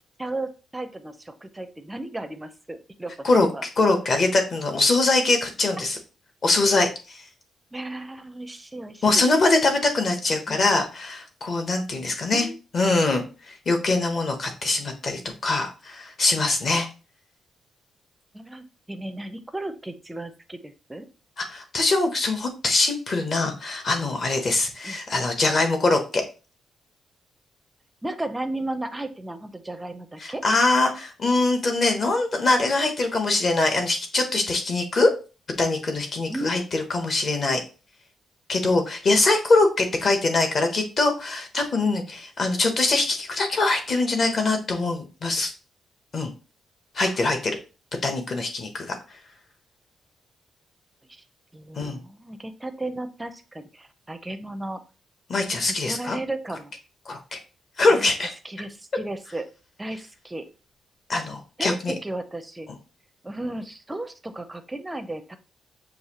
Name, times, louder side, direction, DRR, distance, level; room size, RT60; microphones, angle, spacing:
voice 1, 0.2-3.6 4.1-4.2 7.7-9.2 10.5-10.7 12.3-12.6 18.3-21.1 24.8-25.0 28.0-30.4 36.3-36.5 47.1-47.2 51.1-51.2 51.5-54.8 55.7-56.7 58.0-58.1 58.4-59.5 59.8-60.5 61.6-62.7 63.2-65.4, right 2 dB, 10° right, 8 dB, 0.5 m, -34 dB
voice 2, 3.8-6.0 6.4-7.2 9.0-12.5 12.7-16.9 21.4-26.2 30.2-35.1 35.6-37.6 38.5-45.5 46.1-46.3 46.9-47.6 48.0-49.0 51.7-52.0 55.3-56.2 57.1-57.4 57.8-58.3 61.1-61.9, left 3 dB, 40° left, 5 dB, 1.0 m, -23 dB
6.4 x 2.6 x 2.9 m, 0.33 s
cardioid pair, 150°, 0 cm